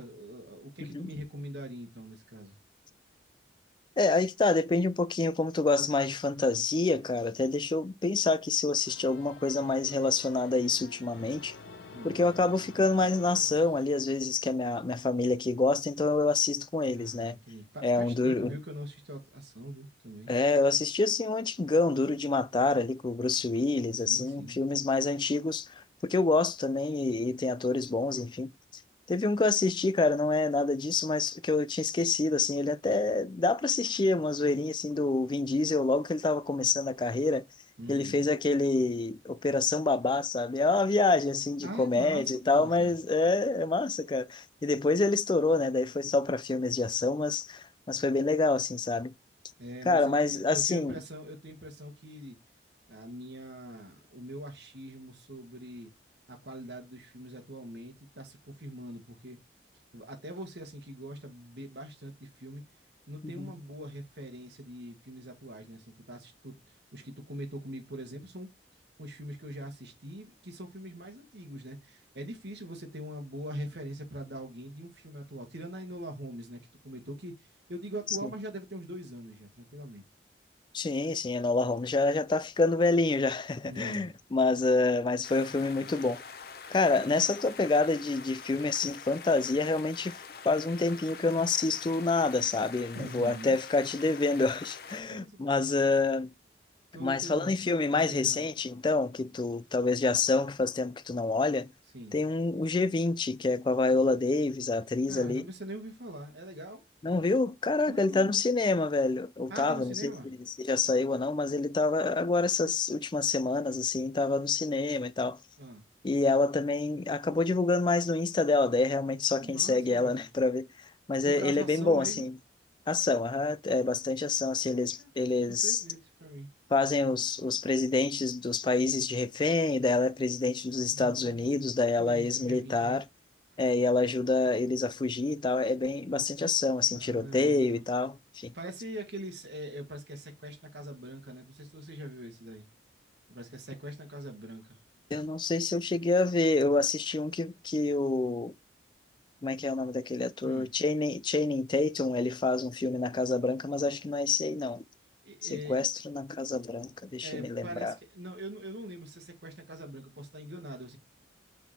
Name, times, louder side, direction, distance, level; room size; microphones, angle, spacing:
voice 1, 0.0-2.6 11.9-12.2 16.9-20.3 24.1-24.6 37.8-38.3 41.6-42.9 49.6-52.4 52.9-55.9 56.3-59.4 59.9-62.6 63.1-66.6 66.9-68.5 69.0-77.3 77.7-80.0 83.7-84.1 92.9-93.6 95.1-95.7 96.9-97.6 97.9-98.5 101.9-102.2 105.1-106.8 107.9-108.3 109.5-110.3 115.6-115.9 119.4-120.3 121.2-122.3 124.7-125.1 125.5-126.5 130.9-131.6 132.0-133.0 136.9-137.8 138.5-142.7 143.3-144.8 150.4-150.7 155.2-155.8 157.2-161.0, right 1 dB, 70° right, 1.7 m, -42 dB
voice 2, 4.0-11.6 12.0-17.4 17.8-18.5 20.3-28.5 29.1-37.4 37.9-49.1 49.9-51.0 63.2-63.5 78.1-78.2 80.7-86.2 86.7-90.2 90.4-96.3 97.0-101.7 102.1-105.4 107.0-115.4 116.0-120.7 121.1-122.3 122.9-125.8 126.7-133.0 133.6-138.5 145.1-148.5 149.4-154.8 155.4-157.9, left 3 dB, 25° left, 0.3 m, -27 dB
sound 1, 8.9-14.5, left 3 dB, 85° left, 0.8 m, -49 dB
sound 2, 85.2-95.0, left 6 dB, 55° left, 0.7 m, -46 dB
6.0 x 3.7 x 4.2 m
head